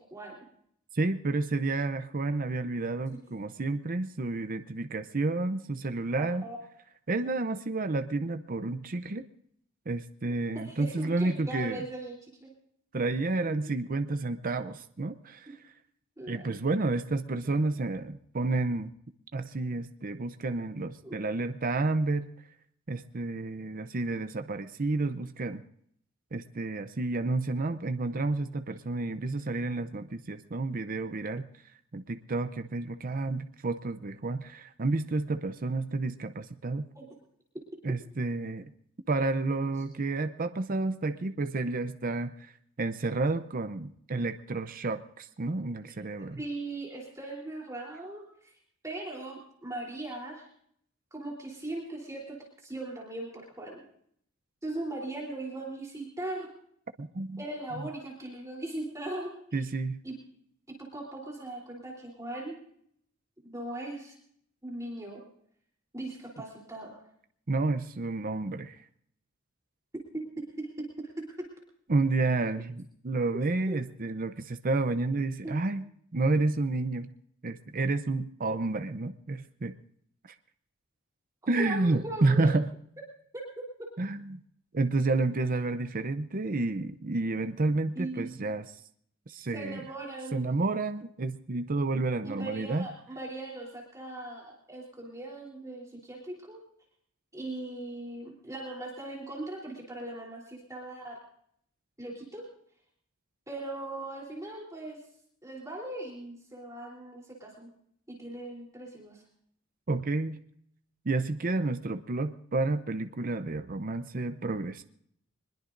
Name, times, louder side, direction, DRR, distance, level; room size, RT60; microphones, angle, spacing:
voice 1, 0.9-6.5 7.1-9.2 9.9-11.8 12.9-15.5 16.3-18.9 19.3-22.3 22.9-25.6 26.3-31.5 31.9-36.9 37.8-38.7 39.1-42.5 42.8-46.4 57.0-57.4 57.7-57.9 59.5-60.0 67.5-68.8 71.9-75.8 76.1-77.1 77.4-79.7 81.5-82.7 84.0-84.4 84.7-88.7 89.3-89.8 90.3-92.9 109.9-110.4 111.1-114.8, right 3 dB, 40° right, 9 dB, 0.7 m, -30 dB
voice 2, 6.2-6.6 10.5-12.5 13.4-13.7 16.2-16.5 21.0-21.2 36.9-37.1 46.2-48.5 48.8-50.5 51.1-53.8 54.6-56.5 57.4-59.6 60.0-60.1 60.8-62.6 63.4-64.1 64.6-65.2 65.9-67.0 70.1-70.2 70.6-71.1 71.4-71.5 73.7-73.8 75.4-75.5 81.5-82.5 83.3-83.9 87.9-88.3 89.5-90.4 92.2-96.6 97.3-101.1 102.0-102.4 103.5-105.0 105.4-107.7 108.1-109.2, right 2 dB, 15° right, -2 dB, 3.4 m, -39 dB
23.5 x 21.0 x 2.6 m, 0.68 s
head